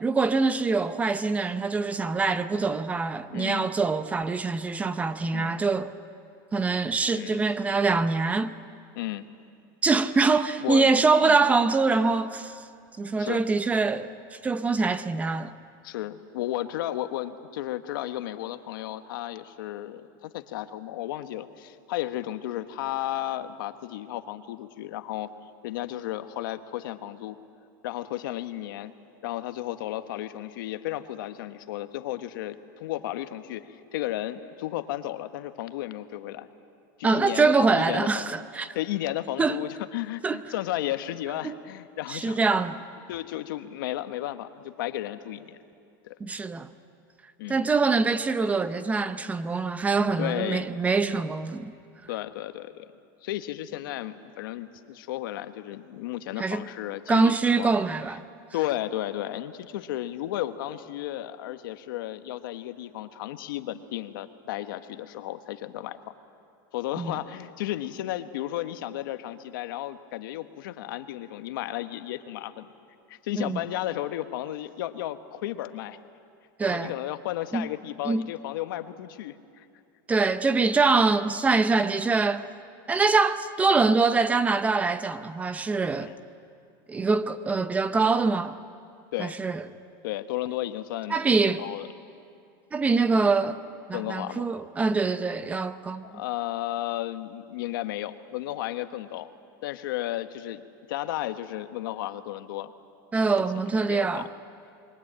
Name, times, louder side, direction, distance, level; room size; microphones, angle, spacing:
voice 1, 0.0-5.9 6.5-8.5 9.8-12.5 13.0-14.1 14.4-15.5 37.0-38.7 39.4-39.6 40.2-40.4 41.4-41.6 42.1-42.8 46.2-46.7 47.5-51.7 56.4-56.6 57.1-58.2 67.0-67.2 73.4-73.6 76.6-76.9 77.5-77.7 78.0-78.3 80.1-82.5 82.9-86.1 86.9-88.6 89.2-89.6 91.1-91.6 92.7-93.6 93.9-96.0 103.1-104.3, right 4 dB, 15° right, 0.7 m, -24 dB
voice 2, 3.3-3.7 5.3-5.6 7.1-7.4 8.9-9.3 10.6-10.9 11.2-11.4 13.2-13.4 15.8-25.3 25.6-27.3 27.8-28.9 29.2-33.7 33.9-36.5 37.0-38.4 38.7-42.4 43.1-45.6 46.0-46.2 47.4-47.7 50.2-50.7 52.1-52.9 53.2-57.7 58.5-66.0 66.7-72.7 73.1-76.0 76.6-79.6 86.0-86.2 89.1-89.4 90.0-91.2 91.6-91.9 93.9-94.5 96.0-99.3 99.6-100.6 100.9-102.7 103.4-104.2, left 14 dB, 80° left, 1.3 m, -33 dB
27.5 x 22.5 x 8.9 m
supercardioid pair, 150°, 11 cm